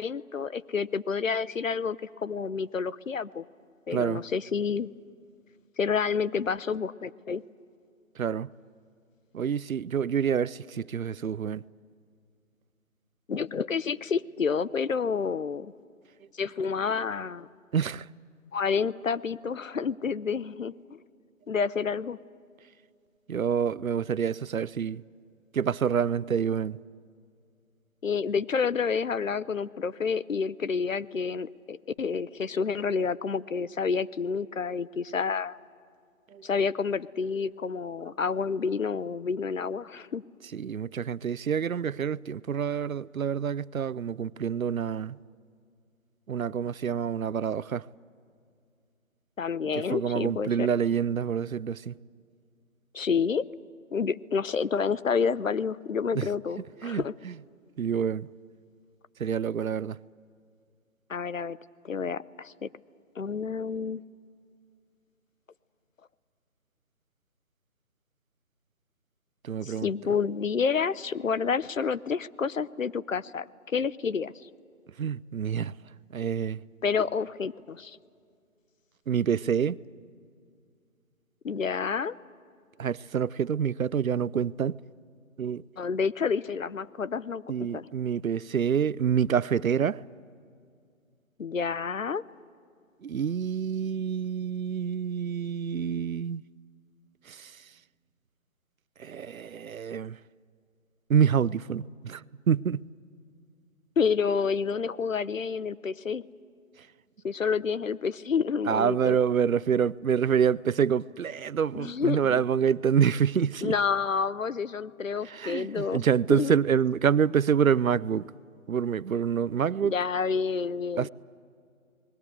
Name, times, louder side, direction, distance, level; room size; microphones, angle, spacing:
voice 1, 0.0-3.4 3.9-4.9 5.8-7.4 13.3-15.7 16.4-17.5 18.5-21.0 21.5-22.2 28.0-35.6 36.4-40.2 49.4-50.7 52.9-53.4 53.9-57.1 61.1-61.6 61.8-62.7 63.2-64.0 69.6-74.3 76.8-78.0 81.4-82.2 85.8-87.4 87.7-87.9 91.4-92.2 104.0-106.2 107.2-109.2 111.7-112.2 113.6-116.5 119.8-121.1, left 5 dB, 65° left, 0.8 m, -29 dB
voice 2, 3.9-4.2 8.2-8.5 9.3-11.6 17.7-18.1 23.3-25.0 25.5-26.8 36.3-36.4 40.5-45.2 46.3-47.9 49.8-51.9 56.1-56.3 56.8-57.3 57.8-58.3 59.2-60.0 69.4-69.9 75.0-75.7 76.1-76.6 79.1-79.8 82.8-84.8 85.4-85.6 87.5-90.0 93.0-96.4 97.3-97.5 99.0-100.2 101.1-102.8 108.7-113.7 115.2-118.3 118.7-119.9 121.0-121.1, right 7 dB, 75° right, 0.6 m, -27 dB
29.0 x 20.5 x 8.0 m
figure-of-eight pair, 175°, 42 cm